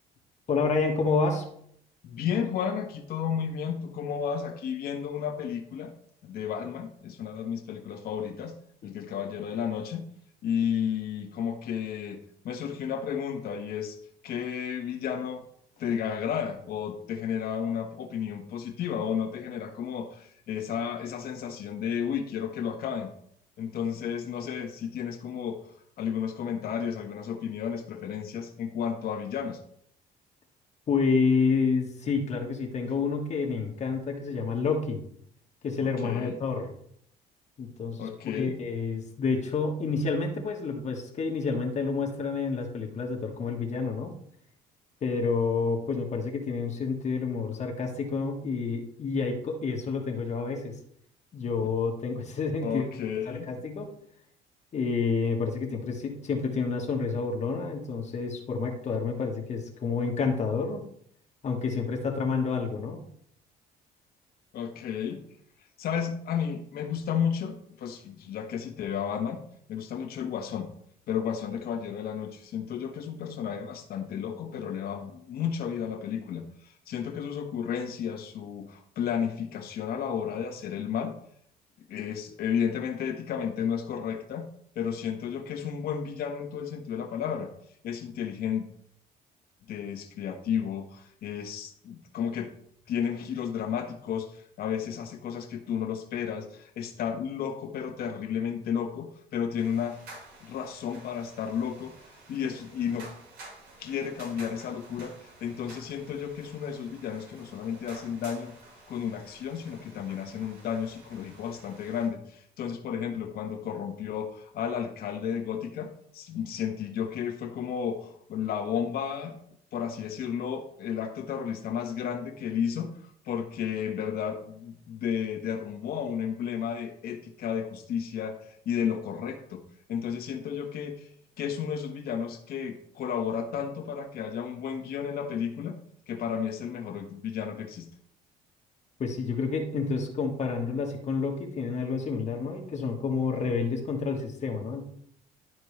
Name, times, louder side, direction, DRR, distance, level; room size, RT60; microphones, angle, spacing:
voice 1, 0.5-1.5 8.8-9.0 30.9-35.0 35.6-36.7 37.6-44.1 45.0-50.7 51.3-52.8 53.3-53.9 54.7-60.8 61.4-63.0 139.0-144.8, left 4 dB, 45° left, 1 dB, 1.6 m, -29 dB
voice 2, 2.0-5.9 6.2-8.5 8.8-10.1 10.4-12.2 12.4-14.0 14.2-15.4 15.8-23.1 23.6-25.6 26.0-29.6 35.8-36.4 38.0-38.5 52.6-53.5 64.5-65.2 65.8-69.4 69.7-70.7 71.1-81.1 81.9-84.4 84.7-87.5 87.8-88.6 89.7-92.5 92.9-100.0 100.4-101.9 102.3-103.1 103.8-105.1 105.4-108.5 108.9-119.4 119.7-123.0 123.2-129.6 129.9-131.1 131.4-135.8 136.1-137.8, left 8 dB, 65° left, 4 dB, 1.5 m, -32 dB
sound 1, 99.6-112.1, right 2 dB, 75° right, 3.3 m, -51 dB
12.0 x 4.3 x 3.3 m, 0.66 s
cardioid pair, 110°, 17 cm